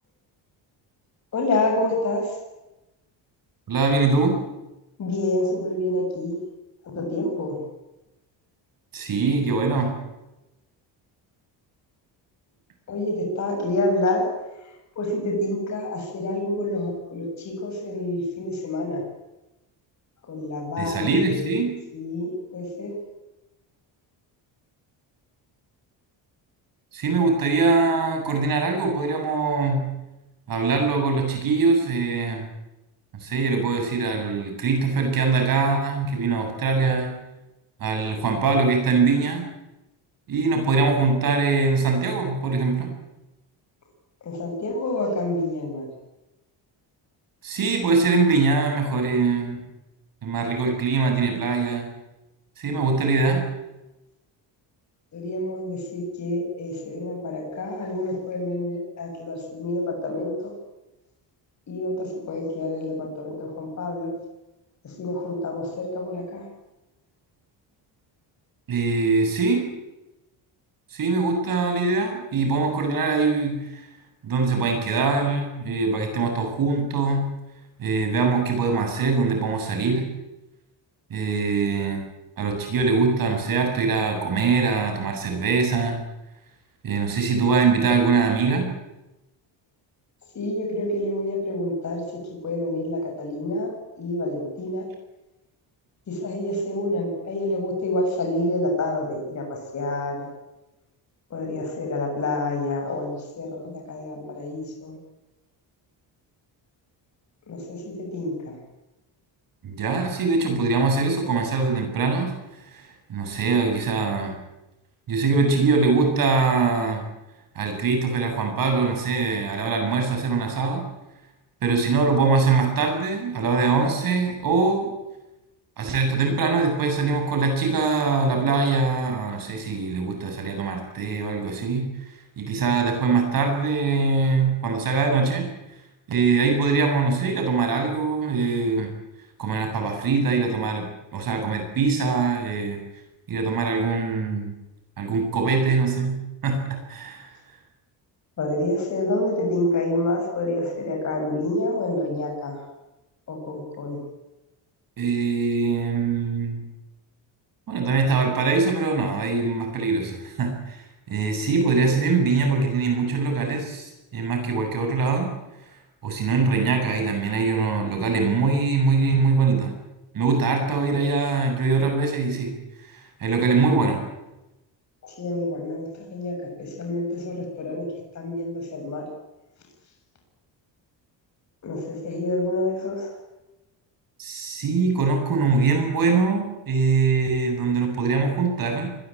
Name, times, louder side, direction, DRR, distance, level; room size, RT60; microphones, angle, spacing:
voice 1, 1.3-2.3 5.0-6.4 6.8-7.6 12.9-14.3 15.0-19.0 20.3-21.6 21.9-23.0 44.2-45.9 55.1-60.6 61.7-64.1 65.0-66.4 90.3-92.1 92.4-93.7 94.0-94.9 96.1-100.3 101.3-105.0 107.5-108.6 148.4-152.6 153.3-154.0 161.5-161.9 162.4-162.5 175.0-177.9 178.1-179.1 181.6-183.1, left 1 dB, 35° left, 1 dB, 7.0 m, -28 dB
voice 2, 3.7-4.4 8.9-10.0 20.8-21.8 26.9-30.0 30.5-32.5 33.2-37.2 37.8-39.5 40.3-43.0 47.4-49.6 50.2-51.9 52.6-53.5 68.7-69.7 70.9-73.9 74.2-77.3 77.8-80.1 81.1-82.0 82.4-86.0 86.8-88.7 109.6-112.4 112.7-114.4 115.1-117.0 117.5-120.9 121.6-124.9 125.8-131.9 132.4-135.5 136.1-138.9 139.4-142.8 143.3-144.5 145.0-147.3 155.0-156.6 157.7-160.8 161.1-165.3 166.0-169.8 170.1-172.6 172.9-174.1 184.2-188.9, right 4 dB, 45° right, 4 dB, 7.9 m, -23 dB
26.5 x 21.5 x 8.8 m, 0.99 s
cardioid pair, 175°, 46 cm